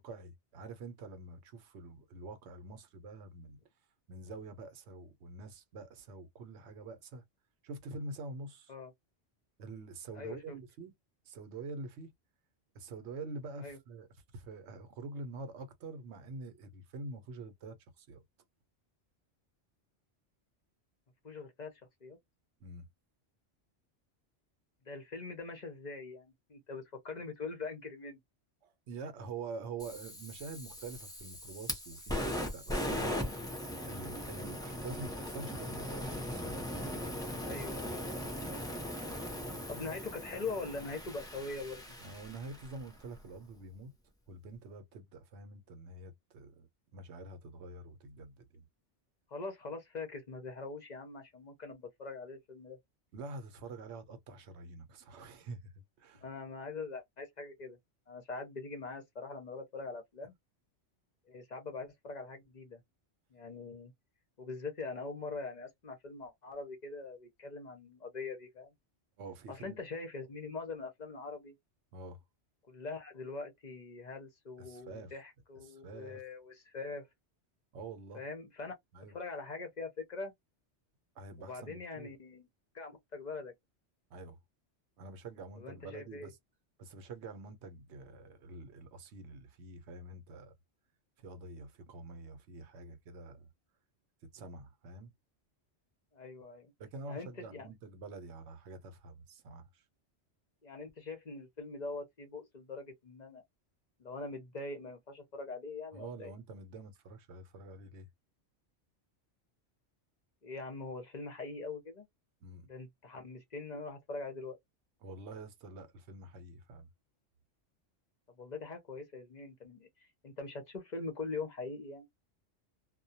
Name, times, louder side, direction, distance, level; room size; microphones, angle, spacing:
voice 1, 0.0-3.6 4.1-7.2 7.6-8.7 9.6-10.9 11.3-12.1 12.7-14.1 14.3-18.2 22.6-22.9 28.6-33.3 33.8-37.0 42.0-43.9 44.3-48.7 53.1-56.2 69.2-69.8 71.9-72.2 74.6-75.1 75.7-76.2 77.7-78.2 78.9-79.2 81.2-82.1 84.1-84.4 85.0-86.4 86.8-90.5 91.2-93.5 94.3-95.1 96.8-99.8 105.9-108.1 112.4-112.7 115.0-116.9, right 3 dB, 75° right, 0.9 m, -46 dB
voice 2, 10.1-10.6 13.6-13.8 21.2-21.7 22.0-22.2 24.8-28.2 37.4-38.5 39.4-42.0 49.3-52.8 56.2-57.8 58.1-60.3 61.3-62.8 63.3-63.9 64.4-68.7 69.5-71.5 72.7-77.1 78.1-78.7 79.1-80.3 81.4-82.5 82.7-83.5 85.5-86.3 96.1-96.7 97.0-97.7 100.6-103.4 104.0-106.3 110.4-112.1 112.7-114.6 118.3-122.1, left 3 dB, 45° left, 0.6 m, -43 dB
Fire, 29.8-42.9, left 1 dB, 5° left, 0.4 m, -39 dB
2.2 x 2.1 x 2.6 m
omnidirectional pair, 1.2 m